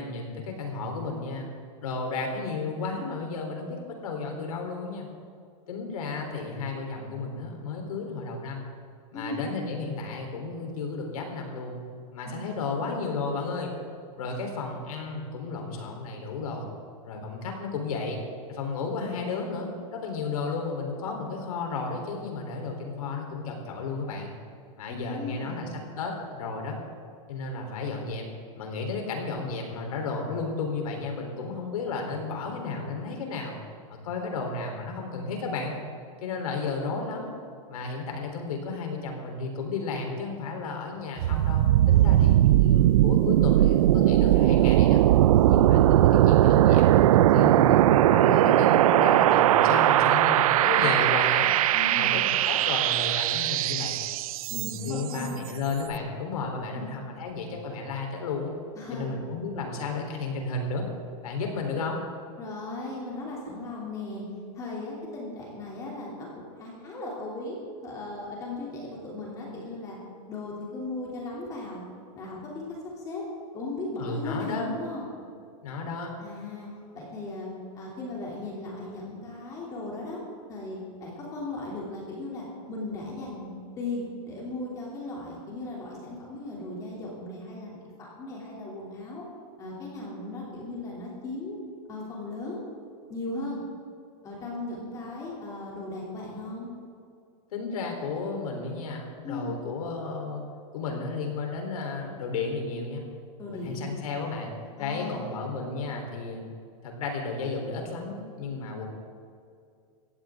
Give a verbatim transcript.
Nhìn tới cái căn hộ của mình nha, đồ đạc nó nhiều quá mà bây giờ mình hông biết bắt đầu dọn từ đâu luôn á nha. Tính ra á thì hai vợ chồng của mình á mới cưới hồi đầu năm, mà đến thời điểm hiện tại cũng chưa có được giáp năm luôn, mà sao thấy đồ quá nhiều đồ bạn ơi. Rồi cái phòng ăn cũng lộn xộn đầy đủ đồ, rồi phòng khách nó cũng vậy, rồi phòng ngủ của hai đứa nữa, rất là nhiều đồ luôn mà mình có một cái kho rồi đó chứ, nhưng mà để đồ trên kho nó cũng chật chội luôn á bạn. Mà giờ nghe nói là sắp Tết rồi đó, cho nên là phải dọn dẹp, mà nghĩ tới cái cảnh dọn dẹp mà nó đồ nó lung tung như vậy nha, mình cũng hông biết là nên bỏ cái nào, nên lấy cái nào, mà coi cái đồ nào mà nó hông cần thiết á bạn. Cho nên là giờ rối lắm, mà hiện tại là công việc của hai vợ chồng mình thì cũng đi làm chứ hông phải là ở nhà không đâu. Tính ra thì những cái buổi cuối tuần thì cũng có nghỉ được hai ngày đó, nhưng mà tính tới cái chuyện dọn dẹp nhiều khi sao mà sao nhiều quá, mà biết Tết rồi mà giờ lại thành như vậy. Ừm, Khi ba mẹ lên á bạn đúng rồi, ba mẹ lên thăm mà thấy vậy chắc ba mẹ la chết luôn á, cho nên mình cũng hông biết làm sao để cải thiện tình hình nữa, bạn giúp mình được hông? Rồi, mình rất là sẵn lòng nè. Thì á, cái tình trạng này á là nó cũng khá là phổ biến, ờ, ở trong giới trẻ của tụi mình á, kiểu như là, đồ thì cứ mua cho lắm vào, là hổng có biết cách sắp xếp, cũng hông biết bỏ Ừ, như thế nó nào, đó, đúng hông? nó đó. À, vậy thì, ờ, ờ, khi mà bạn nhìn lại những cái đồ đó đó, thì bạn có phân loại được là, kiểu như là, mình đã dành tiền để mua cho cái loại, kiểu như là, loại sản phẩm như là đồ gia dụng nè, hay là mỹ phẩm nè, hay là quần áo, ờ, cái nào nó, kiểu như là, nó chiếm, ờ, phần lớn nhiều hơn ở trong những cái, ờ, đồ đạc của bạn hông? Tính ra của mình á nha, đồ Ừm. của, ơ, của mình nó liên quan đến, a, đồ điện thì nhiều nha, Đồ mình hay điện. săn sale á bạn. Cái À. còn vợ mình nha thì thật ra thì đồ gia dụng thì ít lắm, nhưng mà quần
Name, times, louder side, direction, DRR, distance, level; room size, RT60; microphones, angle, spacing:
voice 1, 0.0-1.5 1.8-5.1 5.7-8.7 9.1-11.8 12.1-13.7 14.2-16.7 17.0-18.2 18.5-24.3 24.8-25.7 26.0-26.8 27.3-28.2 28.6-33.6 33.9-35.7 36.2-37.3 37.7-45.0 45.5-51.5 51.9-54.0 54.5-58.5 58.9-60.9 61.2-62.0 74.0-74.7 75.6-76.1 97.5-100.4 100.7-103.0 103.5-106.4 106.8-108.9, left 4 dB, 80° left, 2 dB, 3.7 m, -33 dB
voice 2, 12.2-12.6 25.0-25.7 41.9-42.3 45.3-45.6 51.7-52.3 54.5-55.3 56.8-56.9 58.7-59.2 62.4-64.2 64.5-70.0 70.3-71.8 72.1-72.5 73.0-73.2 73.5-75.1 76.2-76.7 76.9-80.2 80.5-83.5 83.8-89.2 89.6-91.6 91.9-92.6 93.1-93.6 94.2-96.7 99.2-99.5 103.4-103.9 104.8-105.2, left 2 dB, 20° left, -4 dB, 2.9 m, -37 dB
sound 1, 41.2-55.0, right 13 dB, 75° right, 0.4 m, -20 dB
18.0 x 15.0 x 3.7 m, 2.3 s
supercardioid pair, 175°, 18 cm